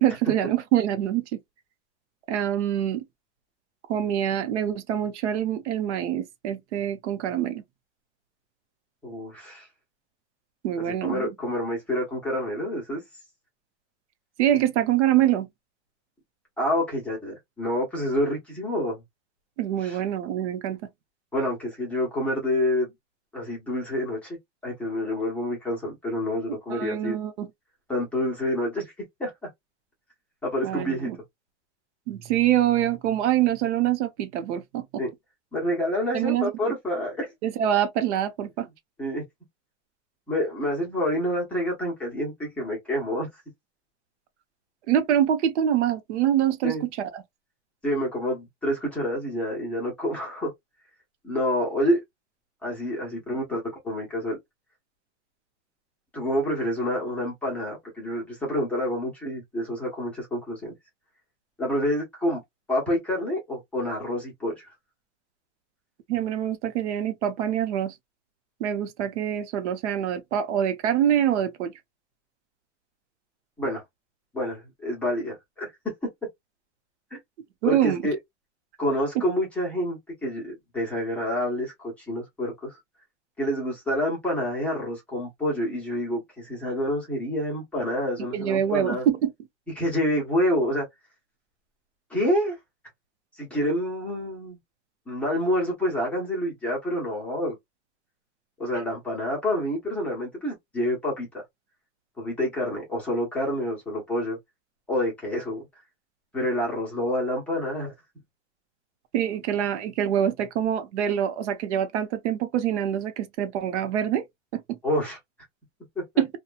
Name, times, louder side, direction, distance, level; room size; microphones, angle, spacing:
voice 1, 0.0-1.4 2.3-3.0 3.9-7.6 10.6-11.3 14.4-15.5 19.6-20.8 26.7-27.5 30.6-31.2 32.1-34.8 36.1-36.5 37.4-38.7 44.9-47.2 66.1-67.9 68.6-71.7 77.6-78.0 79.2-79.3 88.3-89.3 109.1-114.2 114.5-114.8 116.2-116.3, right 10 dB, 90° right, 0.8 m, -25 dB
voice 2, 9.0-9.7 10.8-13.0 16.6-19.0 19.8-20.0 21.3-22.9 23.3-24.4 24.6-27.2 27.9-28.9 29.2-29.3 30.4-31.1 35.0-35.1 35.5-37.3 39.0-39.2 40.3-43.3 46.6-46.9 47.8-50.5 51.2-52.0 52.6-54.4 56.1-60.7 61.6-62.4 62.7-64.7 73.6-73.8 74.3-75.7 77.1-77.2 77.6-78.2 78.8-82.8 83.4-89.1 89.8-90.8 92.1-92.6 93.4-94.6 95.1-97.6 98.6-101.4 102.2-104.4 104.9-105.6 106.3-107.9 114.8-115.2 116.0-116.1, equal, 5° left, 0.7 m, -28 dB
2.7 x 2.3 x 2.4 m
supercardioid pair, 180°, 34 cm